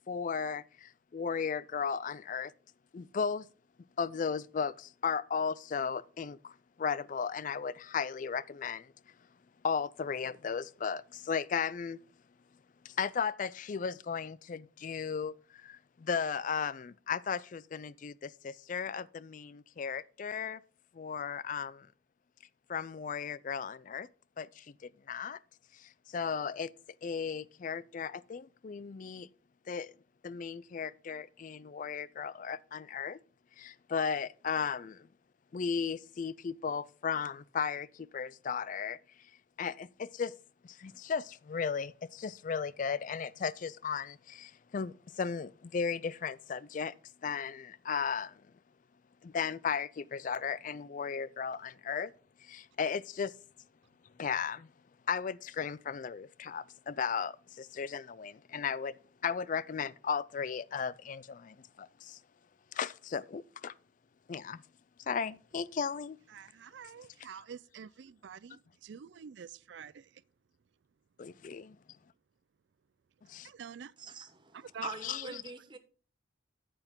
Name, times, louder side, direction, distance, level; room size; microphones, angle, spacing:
voice 1, 0.1-2.5 2.9-3.5 4.0-8.9 9.6-12.0 12.8-20.6 20.9-21.9 22.7-24.1 24.4-25.4 25.7-26.7 27.0-29.3 29.7-29.9 30.2-33.2 33.6-35.1 35.5-39.3 39.6-40.3 40.6-46.9 47.2-48.4 49.2-52.1 52.4-53.4 54.2-54.7 55.1-58.9 59.2-62.2 62.7-63.7 64.3-64.6 65.0-66.2 71.2-71.8 73.3-73.5 75.0-75.2, left 6 dB, 40° left, 0.3 m, -35 dB
voice 2, 66.3-70.2 73.4-73.9 74.5-74.9 75.2-75.4, right 7 dB, 60° right, 0.4 m, -47 dB
voice 3, 74.0-75.8, right 4 dB, 25° right, 1.0 m, -45 dB
9.0 x 7.7 x 3.6 m
head